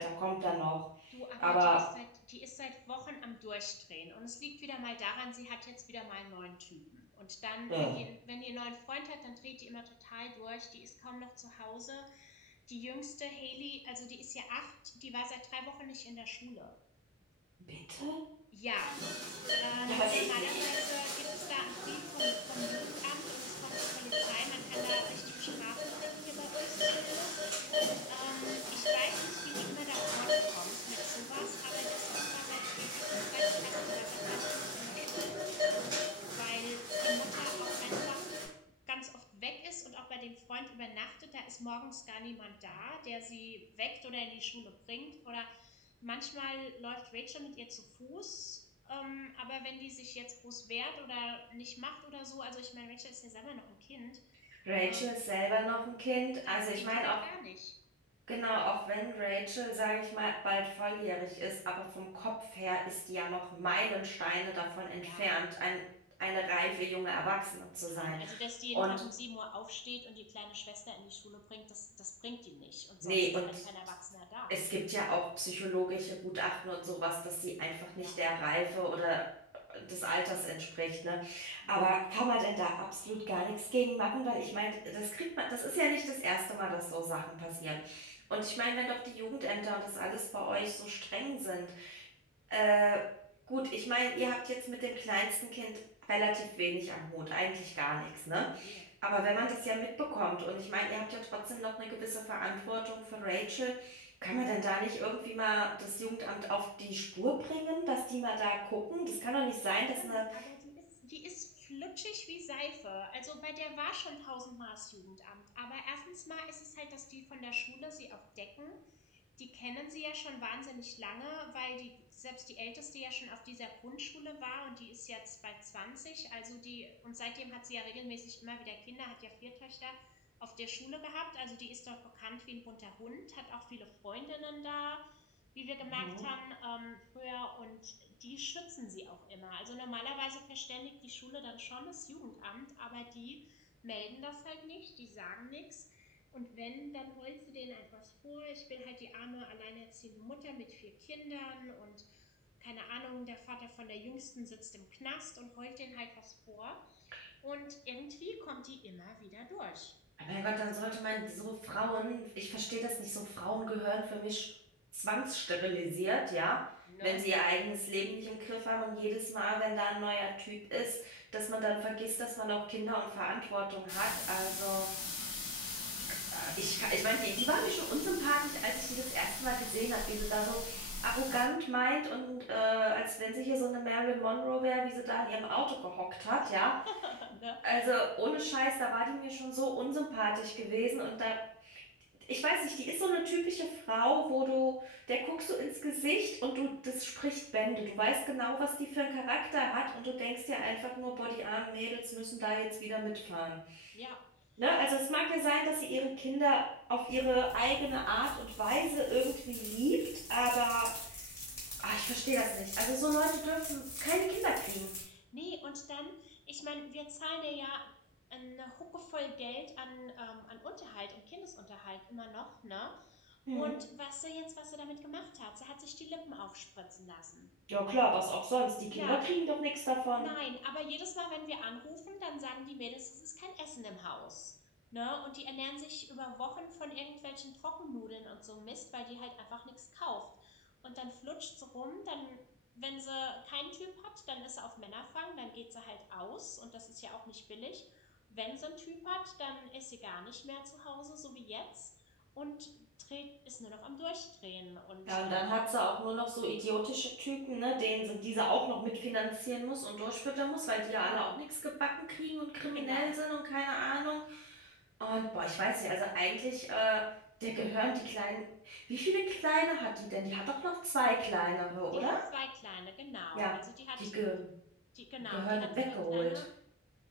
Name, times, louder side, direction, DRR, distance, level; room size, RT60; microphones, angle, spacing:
voice 1, 0.0-1.8 7.7-7.9 17.7-18.2 19.9-20.6 54.6-57.1 58.3-65.8 66.2-68.4 68.7-68.9 73.0-73.6 74.5-79.2 79.7-92.1 92.5-93.0 93.5-95.7 96.1-101.2 101.4-110.5 136.0-136.2 157.2-157.3 160.3-164.5 164.9-166.6 167.0-174.9 176.3-186.9 187.6-191.4 191.6-191.9 192.3-204.0 204.6-206.6 206.9-210.0 210.3-211.3 211.8-214.9 223.5-223.7 227.7-230.3 255.1-261.3 261.8-264.7 265.0-267.0 267.4-272.2 273.3-273.5 274.0-274.5 275.3-276.4, right 1 dB, 70° right, -2 dB, 0.5 m, -34 dB
voice 2, 1.1-14.7 15.0-16.7 18.5-19.0 19.6-35.4 36.3-38.3 38.9-54.2 54.9-55.1 56.4-57.7 63.2-63.5 65.0-65.3 67.9-73.2 73.4-74.6 77.9-78.2 81.6-81.9 98.6-98.8 109.9-118.8 119.4-130.0 130.4-135.2 135.6-152.3 152.6-157.1 157.4-159.9 166.9-167.2 176.0-176.4 186.9-187.9 198.4-198.6 203.9-204.2 204.8-204.9 215.0-217.8 218.3-227.5 228.9-229.2 230.2-234.5 234.9-242.4 242.8-251.9 252.4-255.5 261.0-261.4 262.7-263.1 271.9-274.3 274.9-276.6, left 5 dB, 40° left, 6 dB, 0.3 m, -45 dB
sound 1, 18.8-38.5, left 1 dB, 25° right, 0.6 m, -38 dB
sound 2, 173.9-181.5, left 3 dB, 85° left, 0.7 m, -41 dB
sound 3, 207.1-215.0, left 1 dB, 15° left, 1.0 m, -44 dB
3.5 x 2.4 x 2.9 m, 0.67 s
head